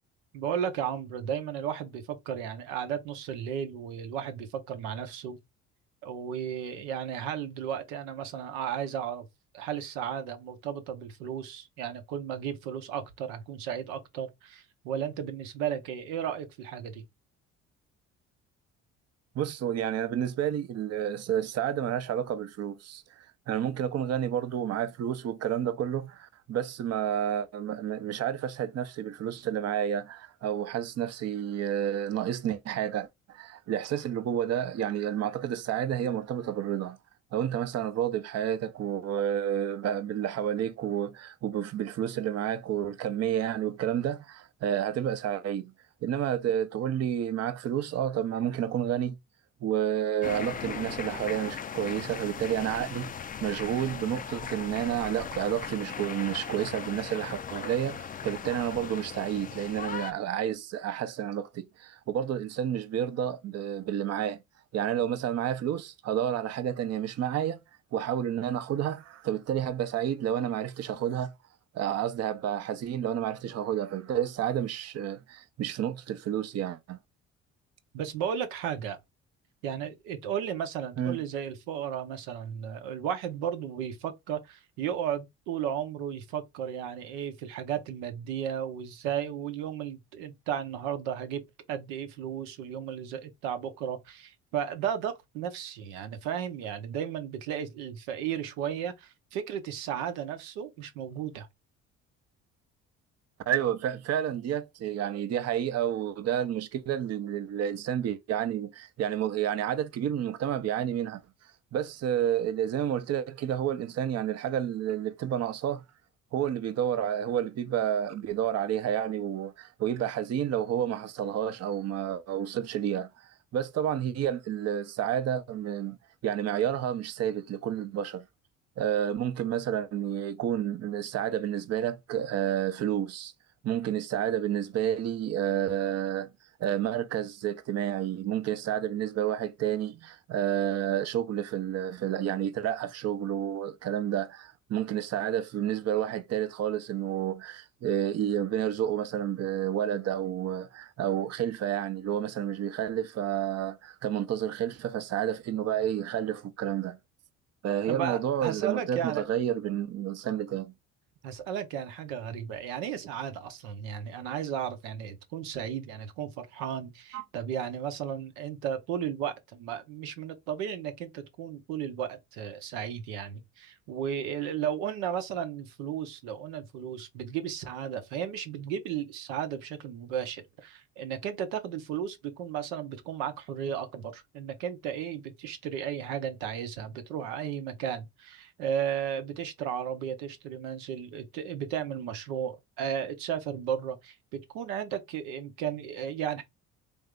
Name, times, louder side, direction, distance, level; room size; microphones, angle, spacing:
voice 1, 0.3-5.4 6.0-9.3 9.5-17.0 77.9-79.0 79.6-91.4 91.7-101.5 157.9-159.2 161.2-196.4, right 9 dB, 90° right, 0.8 m, -34 dB
voice 2, 19.3-37.0 37.3-45.7 46.0-49.2 49.6-53.1 53.4-64.4 64.7-67.6 67.9-71.3 71.7-77.0 81.0-81.2 103.5-111.2 111.7-115.8 116.3-123.1 123.5-126.0 126.2-128.2 128.8-133.3 133.6-136.3 136.6-157.0 157.6-160.7 167.1-167.2, right 10 dB, 50° right, 0.6 m, -30 dB
sound 1, 50.2-60.1, left 7 dB, 25° left, 0.4 m, -38 dB
3.4 x 2.6 x 3.7 m
supercardioid pair, 70°, 33 cm